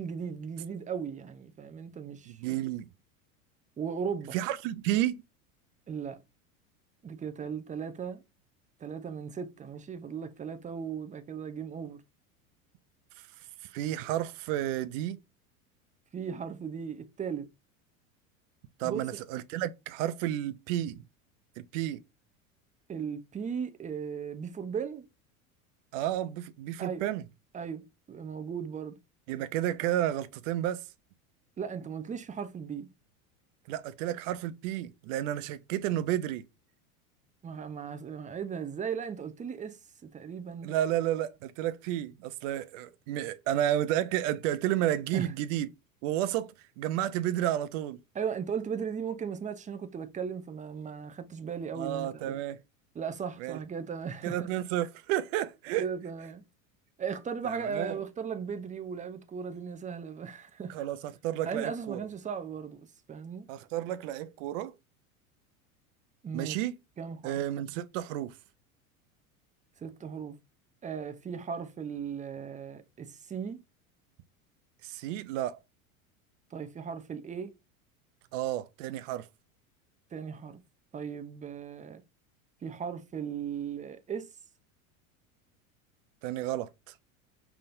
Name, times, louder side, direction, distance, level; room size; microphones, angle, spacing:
voice 1, 0.0-2.7 3.8-4.4 5.9-6.2 7.0-8.2 8.8-12.0 16.1-17.5 18.8-19.2 22.9-25.1 26.8-27.1 27.5-29.0 31.6-32.9 37.4-40.7 45.1-45.3 48.1-52.4 52.9-54.5 55.8-56.4 57.0-60.7 61.4-63.5 66.2-66.6 67.0-67.4 69.8-70.4 70.8-73.6 76.5-77.6 80.1-80.6 80.9-82.0 82.6-84.4, right 6 dB, 15° right, 0.7 m, -37 dB
voice 2, 2.3-2.8 4.3-5.2 13.7-15.2 18.8-21.0 21.6-22.0 25.9-27.2 29.3-30.8 33.7-36.4 40.6-45.7 46.0-48.0 51.7-52.6 53.4-53.6 54.2-55.8 57.4-58.0 60.7-62.0 63.5-64.7 66.3-66.7 67.2-68.3 74.8-75.6 78.3-79.3 86.2-86.9, right 12 dB, 60° right, 0.7 m, -31 dB
5.3 x 3.5 x 2.6 m
hypercardioid pair, 90°, 43 cm